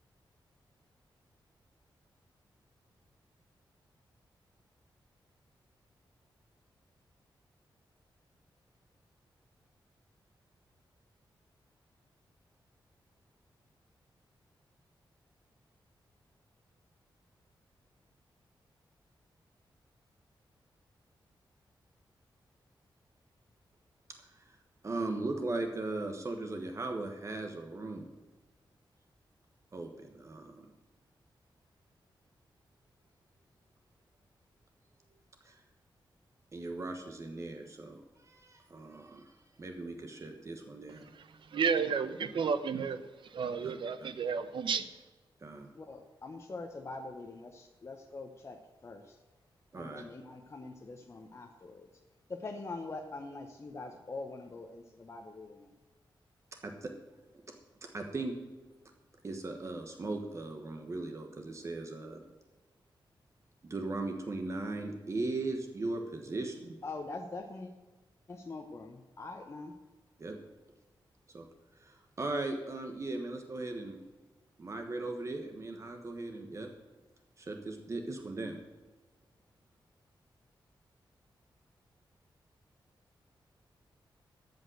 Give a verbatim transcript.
Um, look like uh, Soldiers of Yahweh has a room open. Um, and your rush is in there, so um, maybe we could shut this one down. Yeah, yeah, we can pull up in there. Uh, I think they have room. Um, well, I'm sure it's a Bible reading. Let's let's go check first, and right. then they might come into this room afterwards. Depending on what, unless you guys all want to go into the Bible reading. I, th I think it's a, a smoke uh, room, really, though, because it says uh, Deuteronomy twenty-nine is your position. Oh, that's definitely a smoke room. All right, man. Yep. So, all right, um, yeah, man, let's go ahead and migrate over there. Man, I'll go ahead and, yep, shut this, this one down.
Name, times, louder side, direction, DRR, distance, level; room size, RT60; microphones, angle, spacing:
voice 1, 24.8-28.1 29.7-30.7 35.4-35.6 36.5-41.1 43.6-43.7 44.0-44.1 45.4-45.7 49.7-50.0 56.6-56.9 57.8-58.4 59.2-62.2 63.6-66.8 70.2-70.4 71.3-71.5 71.8-74.0 74.6-76.7 77.4-78.6, right 2 dB, 35° right, 4 dB, 1.3 m, -38 dB
voice 2, 41.2-44.9, right 6 dB, 70° right, 11 dB, 0.8 m, -32 dB
voice 3, 45.8-49.2 49.7-51.9 52.3-55.7 66.8-67.7 68.3-69.7, left 3 dB, 35° left, 3 dB, 0.9 m, -44 dB
14.5 x 5.3 x 7.6 m, 1.2 s
wide cardioid pair, 155°, 8 cm